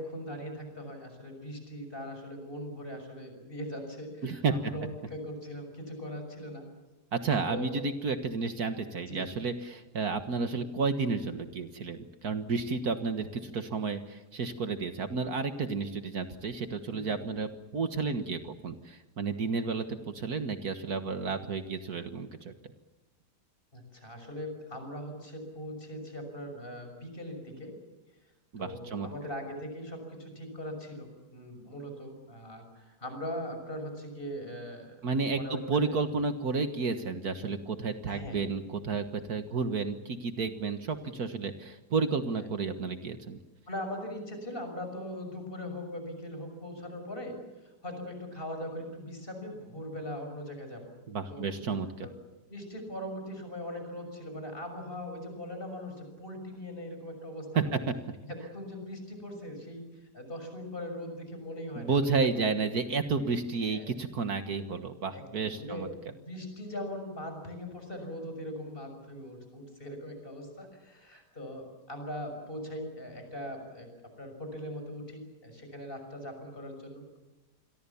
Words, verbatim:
এখন দাঁড়িয়ে থাকতে হয়। আসলে বৃষ্টি তার আসলে মন ভরে আসলে দিয়ে যাচ্ছে। আমরা অপেক্ষা করছিলাম। কিছু করার ছিল না। আচ্ছা, তো আমি যদি একটু একটা জিনিস জানতে চাই যে জি। আসলে আ আপনারা আসলে কয়দিনের জন্য গিয়েছিলেন? কারণ বৃষ্টি তো আপনাদের কিছুটা সময় শেষ করে দিয়েছে। আপনার আরেকটা জিনিস যদি জানতে চাই সেটা হচ্ছে হলো যে আপনারা পৌঁছালেন গিয়ে কখন? মানে দিনের বেলাতে পৌঁছালেন নাকি আসলে আবার রাত হয়ে গিয়েছিল এরকম কিছু একটা? আচ্ছা, আসলে আমরা হচ্ছে পৌঁছেছি আপনার আ বিকেলের দিকে। তো বাহ! আমাদের চমৎকার। আগে থেকেই সবকিছু ঠিক করা ছিল। উম মূলত আর আমরা আপনার হচ্ছে গিয়ে অ্যা মানে মনে একদম রাখতে হবে যে পরিকল্পনা করে গিয়েছেন যে আসলে কোথায় হ্যাঁ, থাকবেন, কোথায়, কোথায় ঘুরবেন, কি, কি দেখবেন সবকিছু আসলে পরিকল্পনা হ্যাঁ। করেই আপনারা গিয়েছেন। মানে আমাদের ইচ্ছে ছিল আমরা তো দুপুরে হোক বা বিকেল হোক পৌঁছানোর পরে হয়তোবা একটু খাওয়া-দাওয়া করে একটু বিশ্রাম নিয়ে ভোরবেলা অন্য জায়গায় যাবো। বাহ! তো বেশ আ চমৎকার। বৃষ্টির পরবর্তী সময়ে অনেক রোদ ছিল। মানে আবহাওয়া ওই যে বলে না মানুষ যে পোল্টি নিয়ে নেয় এরকম একটা অবস্থা। মানে এতক্ষণ যে বৃষ্টি পড়ছে সেই আ দশ মিনিট পরে রোদ দেখে মনেই হয় নাই। বোঝাই যায় না যে এত বৃষ্টি এই হ্যাঁ, কিছুক্ষণ আগেই হলো। বাহ! একদম বেশ মানে চমৎকার। বৃষ্টি যেমন বাঁধ ভেঙে পড়ছে আর রোদও এরকম বাঁধ ভেঙে উঠ উঠছে এরকম একটা অবস্থা। তো আমরা পৌঁছাই এ একটা এ আপনার হোটেলের মধ্যে উঠি। এ সেখানে রাতটা যাপন করার জন্য।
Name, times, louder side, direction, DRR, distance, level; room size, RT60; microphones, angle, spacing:
voice 1, 0.0-6.6 7.4-7.8 9.1-9.2 16.9-17.2 23.7-27.7 28.6-35.0 35.3-35.9 38.1-38.4 41.0-41.1 42.4-42.5 43.7-47.4 47.6-51.0 51.3-51.5 52.0-52.1 52.5-57.8 58.2-62.3 63.6-63.8 65.1-73.9 74.2-77.2, left 1 dB, 30° left, 5 dB, 6.5 m, -40 dB
voice 2, 4.2-4.7 7.1-22.5 28.5-29.1 35.0-43.4 51.1-52.1 57.6-57.7 61.8-65.9, right 4 dB, 65° right, 8 dB, 2.0 m, -31 dB
28.5 x 22.5 x 7.1 m, 1.2 s
omnidirectional pair, 1.8 m